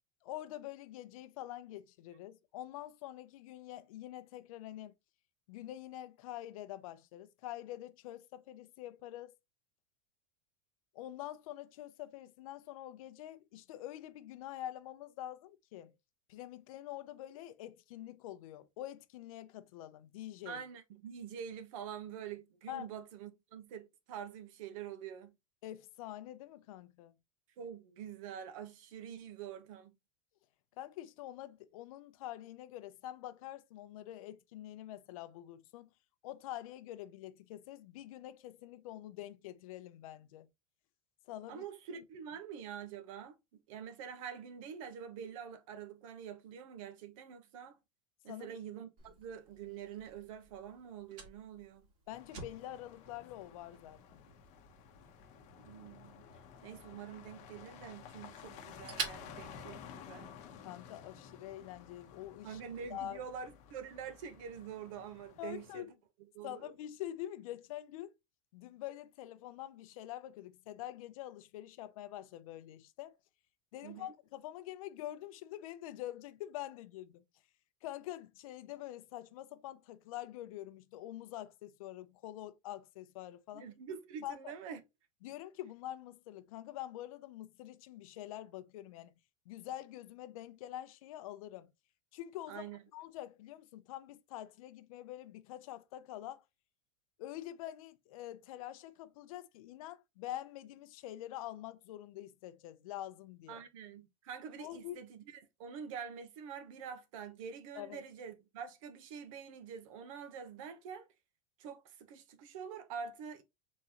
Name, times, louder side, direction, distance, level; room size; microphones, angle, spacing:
voice 1, 0.2-4.9 5.5-9.3 10.9-15.9 16.3-20.6 22.7-22.9 25.6-27.1 30.8-35.9 36.2-40.5 41.3-41.6 48.3-48.5 52.1-54.2 60.6-62.6 62.9-63.2 65.4-65.9 66.4-68.1 68.5-73.2 73.7-77.2 77.8-83.7 84.2-84.5 85.2-89.1 89.5-91.7 92.1-96.4 97.2-103.6 104.6-105.0 107.8-108.0, left 13 dB, 75° left, 0.6 m, -46 dB
voice 2, 20.4-25.3 27.6-29.9 41.5-47.8 48.2-51.8 55.6-56.2 56.6-60.3 62.4-65.9 66.3-66.7 73.8-74.1 83.5-84.8 92.5-92.8 103.5-111.1 111.6-113.4, right 7 dB, 65° right, 1.0 m, -46 dB
Fire, 49.0-60.5, right 5 dB, 45° right, 2.1 m, -50 dB
sound 1, 52.1-65.7, left 7 dB, 40° left, 0.8 m, -54 dB
4.0 x 3.7 x 2.9 m
supercardioid pair, 160°, 18 cm